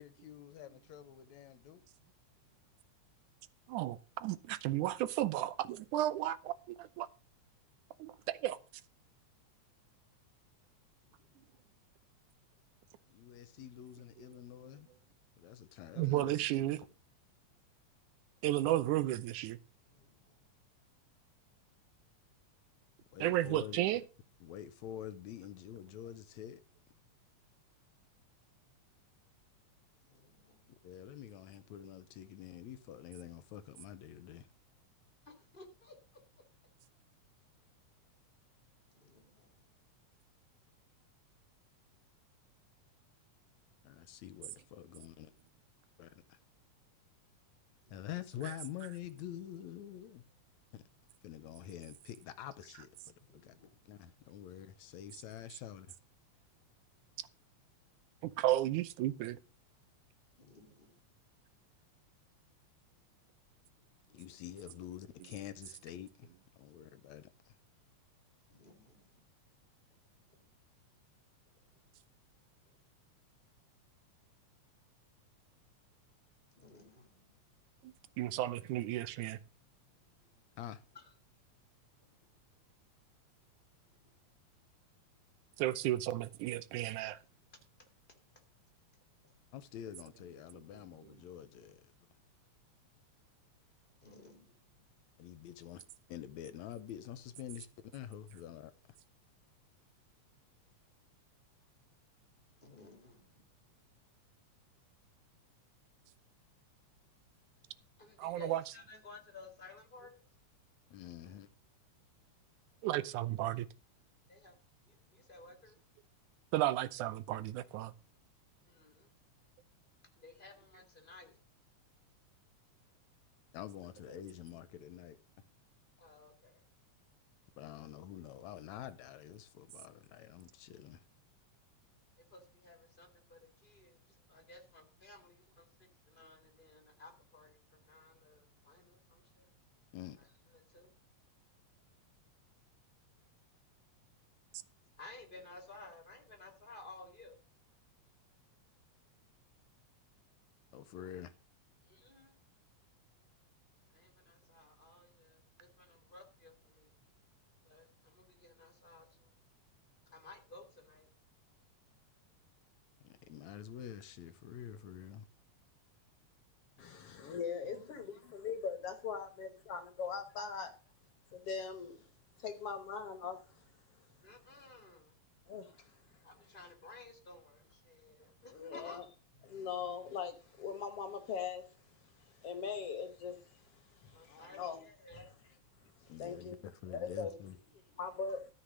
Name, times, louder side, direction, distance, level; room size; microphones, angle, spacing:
voice 1, 0.0-1.8 13.1-14.9 15.4-16.4 23.1-23.8 24.4-26.6 30.7-34.5 43.8-45.3 46.0-46.4 47.9-50.2 50.7-50.8 51.2-52.9 53.3-56.0 64.1-66.3 66.6-67.5 80.6-80.8 89.5-91.8 95.2-95.8 96.1-97.7 97.9-98.7 110.9-111.5 123.5-125.2 127.6-131.0 139.9-140.2 150.7-151.3 163.0-165.3 186.1-187.6, left 11 dB, 75° left, 1.9 m, -47 dB
voice 2, 2.3-2.7 11.0-11.6 19.9-20.4 30.0-30.6 35.3-36.0 38.9-39.5 47.8-48.1 53.3-53.7 60.4-61.0 64.1-64.4 68.5-69.1 70.3-70.4 71.5-71.7 76.6-77.2 80.2-80.3 80.9-81.1 82.0-82.3 82.5-82.6 84.1-84.2 89.2-89.3 94.0-94.8 102.6-103.5 108.0-110.3 111.2-111.4 114.3-114.6 114.9-115.8 118.7-119.1 120.2-121.4 126.0-126.6 132.3-139.5 140.2-140.3 140.5-140.9 145.0-147.4 151.8-152.4 153.9-156.9 157.6-159.3 160.1-161.1 167.6-168.1 168.8-168.9 174.2-175.2 176.2-179.7 184.1-185.3 188.3-188.4, left 3 dB, 20° left, 2.0 m, -56 dB
voice 3, 3.7-7.1 8.0-8.6 16.0-16.8 18.4-19.6 23.2-24.0 58.4-59.4 77.8-79.4 85.6-87.2 108.2-108.6 112.8-113.7 116.5-117.9, right 14 dB, 85° right, 2.2 m, -33 dB
voice 4, 166.8-170.7 171.3-172.0 172.4-173.4 175.5-175.9 178.5-179.0 179.4-181.6 182.4-183.4 184.0-184.8 185.1-185.2 186.0-186.6 186.9-187.3 188.0-188.5, left 6 dB, 60° left, 1.9 m, -40 dB
13.5 x 5.8 x 6.3 m
omnidirectional pair, 3.4 m